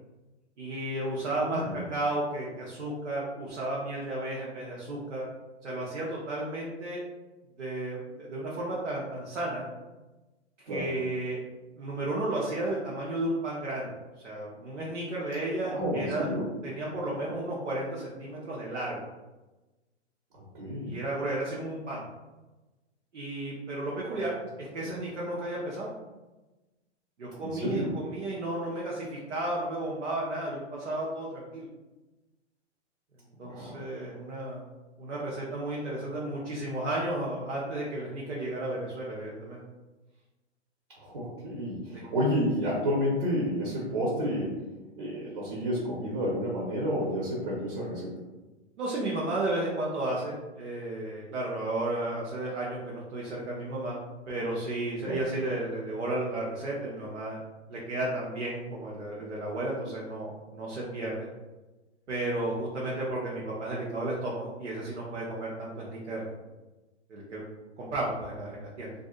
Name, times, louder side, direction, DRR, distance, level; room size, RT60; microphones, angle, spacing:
voice 1, 0.6-5.3 5.6-7.0 7.6-9.6 10.6-11.4 11.8-13.9 14.2-16.3 16.6-19.1 20.9-22.1 23.1-25.9 27.2-31.7 33.4-34.6 35.0-39.6 41.9-42.1 48.8-54.0 54.3-57.4 57.7-61.3 62.1-66.3 67.1-67.4 67.8-68.9, right 1 dB, 85° right, -4 dB, 0.7 m, -33 dB
voice 2, 1.5-1.8 10.7-10.9 15.6-16.4 17.2-17.3 20.3-21.0 24.0-24.2 24.8-24.9 27.4-27.9 33.4-33.8 41.0-44.5 45.0-48.1 55.0-55.2, equal, 45° right, -5 dB, 1.0 m, -30 dB
2.6 x 2.4 x 2.4 m, 1.1 s
hypercardioid pair, 120°, 35 cm